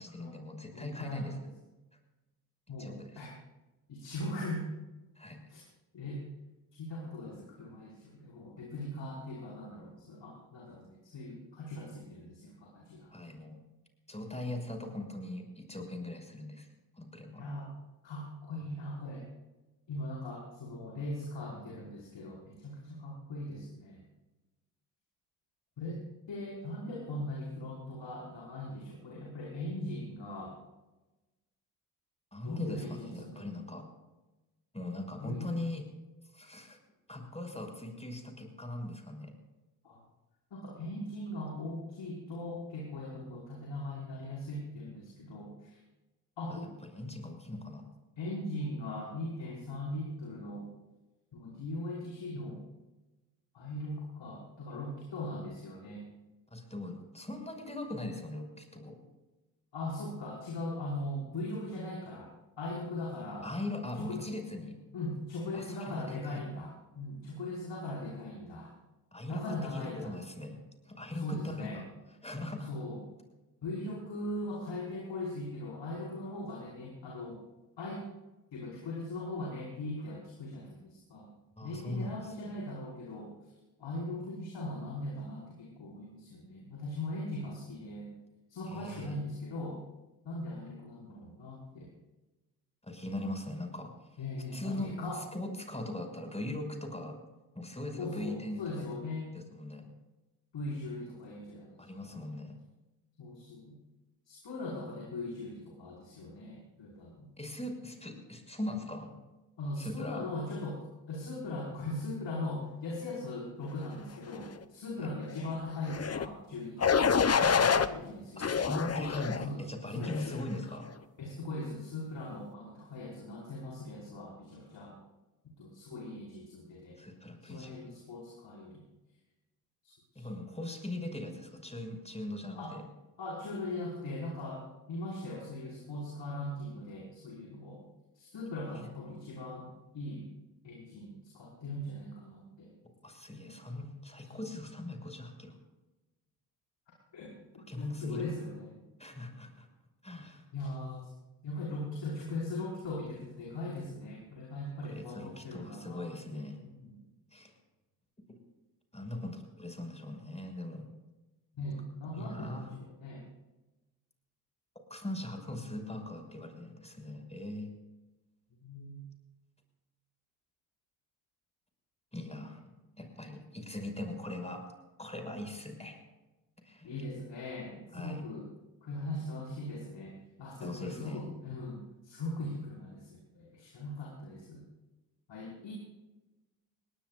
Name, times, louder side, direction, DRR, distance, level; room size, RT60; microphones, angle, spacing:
voice 1, 0.0-1.4 2.8-3.2 5.2-5.5 13.1-13.6 14.1-16.7 17.0-17.4 32.3-33.8 34.7-35.9 36.3-36.8 37.1-39.3 46.5-46.7 46.9-47.9 56.5-59.0 63.4-64.8 65.5-66.4 69.1-71.9 72.2-72.7 81.6-82.6 88.7-89.2 92.8-93.9 94.5-94.9 95.3-97.2 97.5-98.9 99.5-99.9 101.8-102.6 107.4-109.1 109.8-110.2 115.0-115.1 118.4-120.9 127.0-127.9 130.1-132.8 138.7-138.9 143.0-145.6 147.7-148.2 149.0-149.7 150.0-150.4 154.9-156.6 157.3-157.5 158.9-160.9 162.2-162.7 164.9-167.7 172.1-172.6 173.0-174.6 175.0-176.0 176.6-176.9 177.9-178.2 180.6-181.2, left 1 dB, 15° left, 4 dB, 6.2 m, -40 dB
voice 2, 0.7-1.4 2.7-3.3 3.9-4.7 5.5-5.6 5.9-6.2 6.7-13.1 17.4-17.7 18.0-19.3 19.9-24.0 25.8-30.6 32.4-33.5 35.2-35.6 39.8-40.0 40.5-45.8 46.4-46.7 48.2-50.7 51.3-52.6 53.5-56.1 59.7-62.3 62.6-63.5 63.9-64.2 64.9-68.7 69.3-70.1 71.1-71.8 72.7-73.0 73.6-77.4 77.8-78.0 78.5-81.3 81.6-83.3 83.8-88.1 88.5-89.8 90.2-91.9 93.2-93.3 94.2-95.2 97.9-99.4 100.5-101.7 102.0-102.2 103.2-103.8 104.3-107.3 109.6-118.5 119.4-119.6 119.9-120.4 121.2-125.0 125.6-127.0 127.4-128.8 129.8-130.3 132.5-132.8 133.2-137.8 138.1-139.7 139.9-140.3 140.6-142.7 143.4-143.6 147.1-147.3 147.8-148.8 150.5-151.1 151.4-157.0 161.5-163.2 168.6-169.0 176.8-178.5 178.8-184.7 185.3-185.7, left 1 dB, 60° left, -4 dB, 5.8 m, -40 dB
sound 1, 115.9-116.3 116.8-117.9 118.4-119.4 120.0-120.4, left 6 dB, 30° left, 1.0 m, -27 dB
21.0 x 19.0 x 2.6 m, 1.1 s
hypercardioid pair, 50°, 50 cm